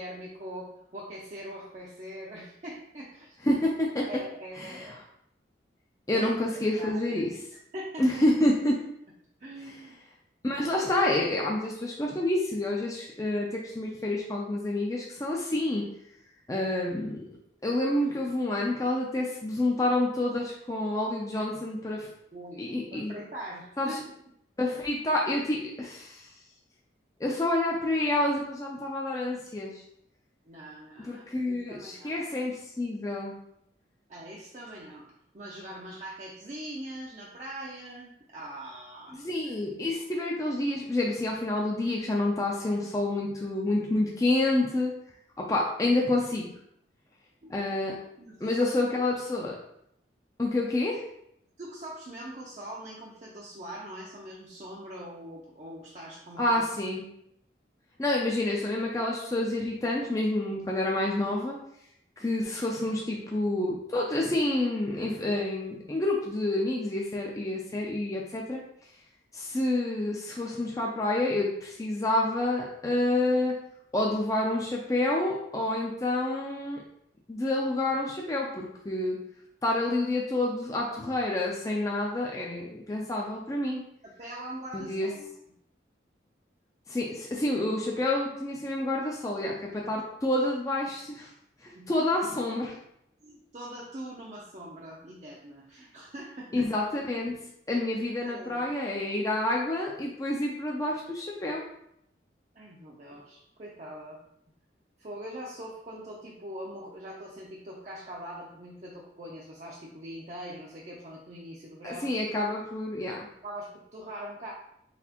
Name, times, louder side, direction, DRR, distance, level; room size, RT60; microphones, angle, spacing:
voice 1, 0.0-3.5 4.1-5.0 6.1-6.3 6.8-7.3 7.7-8.2 9.4-9.9 22.3-22.6 22.9-24.2 30.5-32.2 34.1-35.1 35.3-39.2 47.4-47.5 48.2-48.7 51.6-56.6 84.2-85.3 91.7-91.9 93.2-96.7 98.2-98.6 102.5-104.2 105.0-112.1 113.4-114.5, right 1 dB, 40° right, -4 dB, 0.5 m, -42 dB
voice 2, 3.4-4.1 4.6-4.9 6.1-7.3 8.0-8.8 10.4-15.9 16.5-17.2 17.6-22.1 22.6-23.1 23.8-24.0 24.6-26.3 27.2-29.8 31.0-33.4 39.1-44.9 45.4-46.5 47.5-48.0 48.4-49.6 50.4-51.0 56.4-57.1 58.0-61.6 62.2-68.6 69.3-73.5 73.9-76.8 77.3-79.2 79.6-83.8 84.7-85.1 86.9-91.3 91.6-92.7 96.5-97.3 97.7-101.6 111.8-113.3, left 1 dB, 20° left, -2 dB, 0.4 m, -28 dB
4.0 x 3.5 x 2.9 m, 0.75 s
head